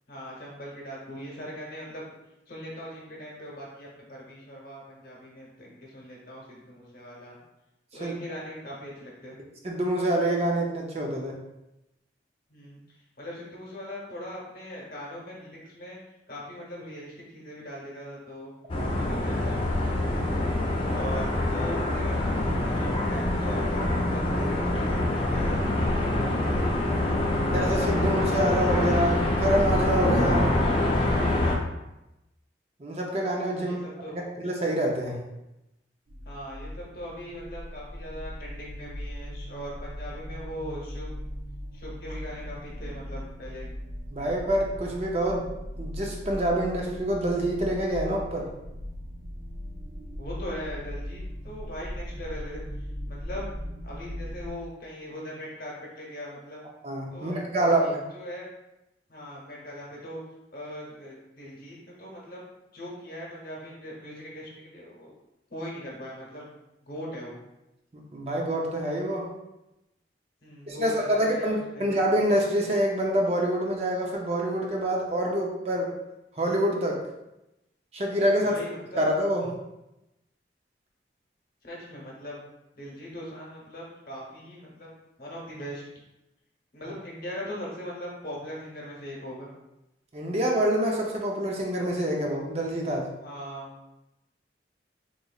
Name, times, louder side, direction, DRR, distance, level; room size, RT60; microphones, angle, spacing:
voice 1, 0.1-2.0 2.5-7.4 7.9-9.4 12.5-12.8 13.2-16.0 16.3-18.5 18.9-20.5 20.9-27.5 33.6-34.2 36.2-41.2 41.7-43.7 50.2-53.5 53.8-56.7 57.1-58.5 59.1-60.2 60.5-62.4 62.7-65.1 65.5-66.4 66.8-67.4 70.4-71.9 78.4-79.0 81.6-82.4 82.8-84.9 85.2-85.8 86.7-89.5 93.2-93.7, equal, 50° left, -4 dB, 1.0 m, -40 dB
voice 2, 9.6-11.4 18.8-19.0 27.5-30.6 32.8-33.8 34.1-35.2 44.1-45.5 45.8-48.5 56.8-58.0 68.1-69.2 70.7-75.9 76.4-77.0 77.9-78.6 78.9-79.5 90.1-93.1, right 1 dB, 35° right, -1 dB, 0.5 m, -26 dB
sound 1, 18.7-31.6, left 1 dB, 30° left, 0.4 m, -25 dB
sound 2, 36.1-54.5, equal, 85° right, 0.6 m, -39 dB
3.8 x 3.1 x 2.3 m, 0.93 s
head